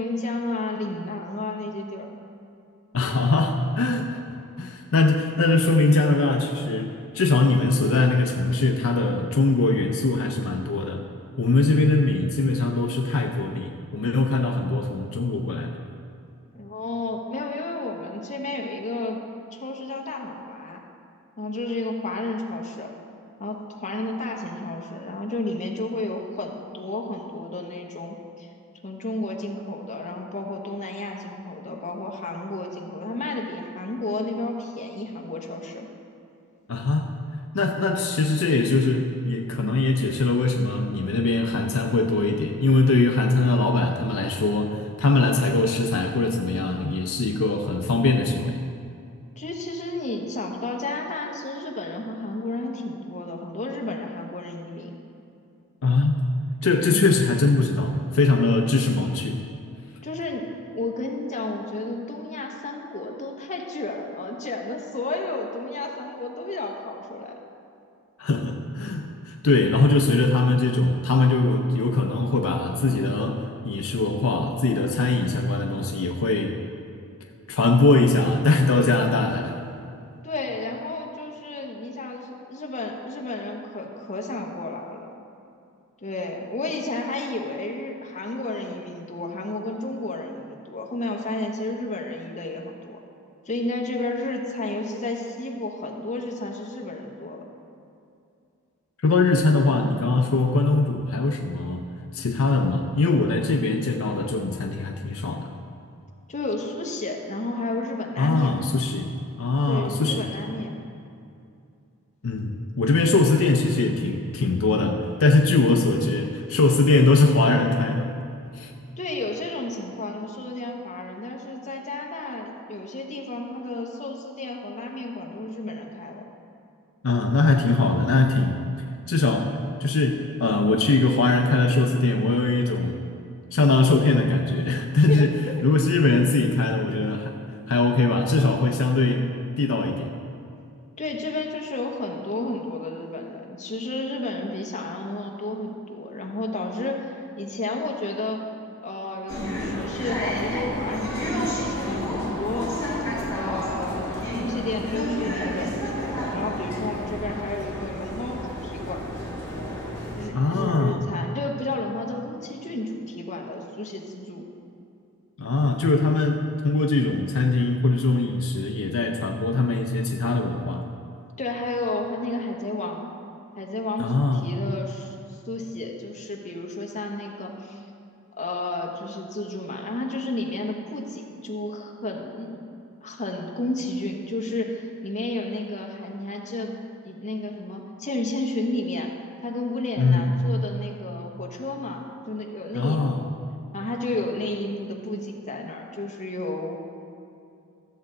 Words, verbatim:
云江啊、岭南啊那些地儿。啊，那就那就说明加拿大其实至少你们所在的那个城市，它的中国元素还是蛮多的。我们这边的米基本上都是泰国米，我没有看到很多从中国过来的。然后没有，因为我们这边有一个超市叫大华，然后这是一个华人超市，然后华人的大型超市，然后这里面就会有很多很多的那种从中国进口的，然后包括东南亚进口的，包括韩国进口的，它卖的比韩国那边儿便宜，韩国超市。啊哈，那那其实这也就是也可能也解释了为什么你们那边韩餐会多一点，因为对于韩餐的老板他们来说，他们来采购食材或者怎么样，也是一个很方便的行为。其实其实你想不到加拿大，其实日本人和韩国人还挺多的，很多日本人、韩国人移民。啊，这这确实还真不知道，非常的知识盲区。就是我跟你讲，我觉得东亚三国都太卷了，卷的所有东亚三国都要跑出来。对，然后就随着他们这种，他们就有可能会把自己的饮食文化、自己的餐饮相关的东西也会传播一下，带到加拿大来。对，然后就是你想日本日本人可可想过来了。对，我以前还以为日韩国人移民多，韩国跟中国人移民多，后面我发现其实日本人移的也很多，所以应该这边日餐，尤其在西部，很多日餐是日本人做的。说到日餐的话，你刚刚说关东煮，还有什么其他的吗？因为我在这边见到的这种餐厅还挺少的。就有苏写，然后还有日本拉面。啊，苏式啊，对，日本苏式。拉面。嗯，我这边寿司店其实也挺挺多的，但是据我所知，寿司店都是华人开的。对，有这种情况，寿司店华人，但是在加拿大有些地方，它的寿司店和拉面馆都是日本人开的。嗯，那还挺好的，那还挺，至少就是呃，我去一个华人开的寿司店，我有一种上当受骗的感觉。但是如果是日本人自己开的，我觉得还还 OK 吧，至少会相对地道一点。对，这边就是有很多很多的日本人，其实日本人比想象中的多很多，然后导致以前我觉得，呃，城市很多华人聚集的地方有很多呃东西店都是日本人开的，然后比如说我们这边还有一个龙猫主题馆，日日日啊餐，这个不叫龙猫，叫宫崎骏主题馆的苏式自助。啊，就是他们通过这种餐厅或者这种饮食，也在传播他们一些其他的文化。对，还有那个海贼王，海贼王主题啊的书写，就是比如说像那个，呃，就是自助嘛，然后它就是里面的布景就很很宫崎骏，就是里面有那个还你还记得那个什么《千与千寻》里面，他跟无脸男坐嗯，的那个火车嘛，就那有那一幕，啊然后他就有那一幕的布景在那儿，就是有。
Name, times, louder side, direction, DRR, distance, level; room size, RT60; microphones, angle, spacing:
voice 1, 0.0-2.1 16.5-19.2 19.5-20.8 21.4-22.9 23.4-28.5 28.8-35.9 49.4-55.0 56.9-57.2 60.0-67.3 80.2-85.1 86.0-93.0 93.5-97.4 106.3-108.6 109.7-110.8 119.0-126.2 135.1-135.5 141.0-148.5 148.8-152.7 153.3-159.0 160.2-164.4 171.4-173.1 173.6-175.1 175.5-177.8 178.3-182.6 183.0-186.7 187.0-189.1 189.4-193.3 193.7-196.8, left 2 dB, 35° left, 2 dB, 1.0 m, -32 dB
voice 2, 2.9-4.2 4.6-11.1 11.4-15.8 36.7-37.1 37.5-48.6 55.8-56.2 56.6-59.4 68.2-76.6 77.5-79.6 99.0-101.9 102.1-105.5 108.2-109.1 109.4-110.3 112.2-118.1 118.5-118.7 127.0-128.6 129.1-133.0 133.5-135.4 135.6-137.4 137.7-139.3 139.6-140.1 160.3-161.0 165.4-170.8 174.0-174.5 190.0-190.3 192.7-193.2, left 3 dB, 70° left, 4 dB, 0.5 m, -22 dB
sound 1, 149.3-160.3, left 1 dB, 15° left, 2.1 m, -30 dB
13.5 x 7.5 x 3.8 m, 2.5 s
head